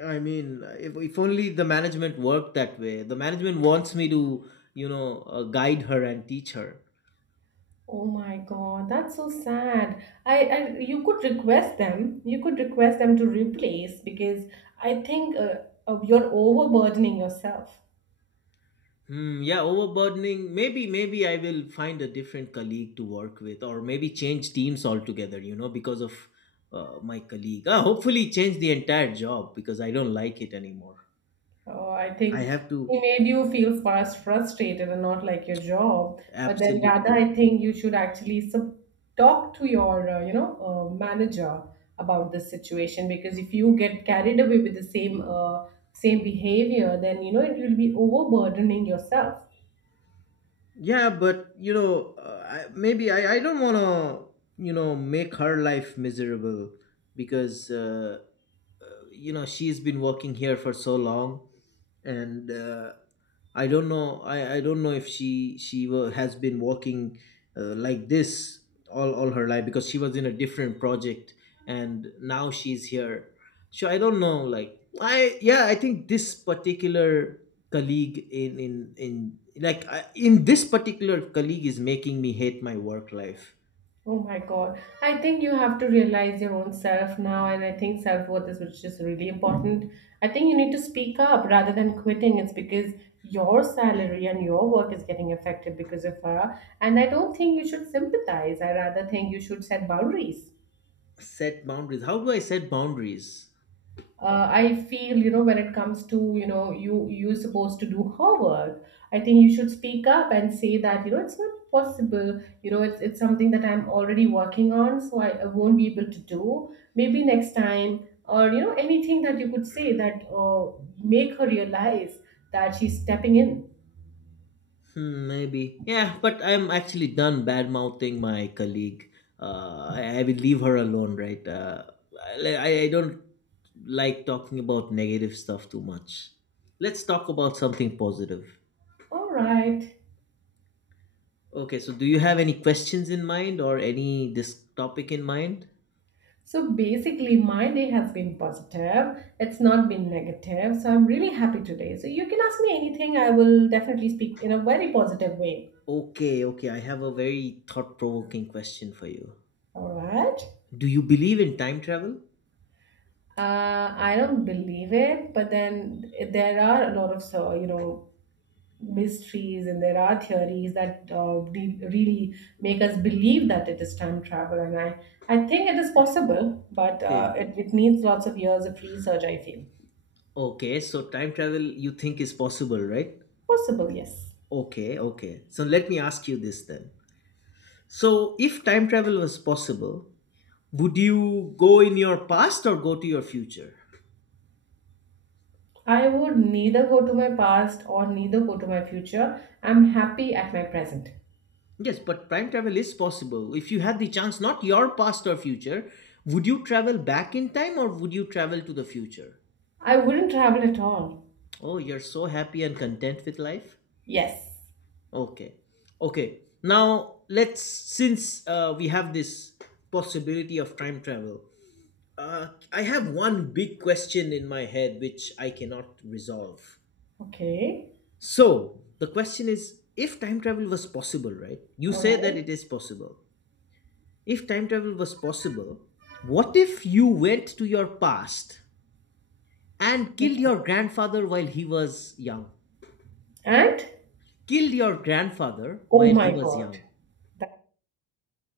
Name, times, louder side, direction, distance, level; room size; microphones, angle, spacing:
voice 1, 0.0-6.7 19.1-26.3 26.7-30.9 32.3-32.9 36.3-37.2 50.8-54.2 54.6-56.7 57.2-58.2 58.8-61.4 62.0-62.9 63.5-68.6 68.9-71.2 71.7-73.2 73.7-74.7 74.9-77.3 77.7-83.5 101.2-103.5 125.0-129.0 129.4-131.8 132.1-133.1 133.8-136.3 136.8-138.4 141.5-145.6 155.9-159.3 160.8-162.2 177.1-177.3 180.4-183.1 184.5-186.9 187.6-190.0 190.7-193.7 201.8-209.3 211.6-213.6 215.1-215.5 216.0-216.3 216.6-219.5 219.9-221.4 222.2-226.7 228.2-228.7 229.0-229.7 230.0-233.1 234.3-235.8 236.2-238.6 239.8-242.5 244.5-246.8, left 6 dB, 25° left, 0.4 m, -26 dB
voice 2, 7.9-17.7 31.7-32.5 32.9-38.7 39.2-41.7 42.0-45.7 46.0-49.4 84.1-89.9 90.2-100.4 104.2-108.8 109.1-116.7 117.0-122.1 122.5-123.6 129.9-130.0 139.1-139.9 146.5-155.7 159.7-160.5 163.4-168.0 168.8-175.0 175.3-179.6 183.5-184.1 195.9-201.1 209.8-211.2 214.1-214.4 227.2-227.9 231.9-232.4 235.4-235.5 236.1-236.3 240.2-240.3 243.4-243.9 245.9-246.7 247.4-247.5, right 6 dB, 25° right, 0.6 m, -23 dB
16.5 x 15.0 x 2.5 m
cardioid pair, 120°, 49 cm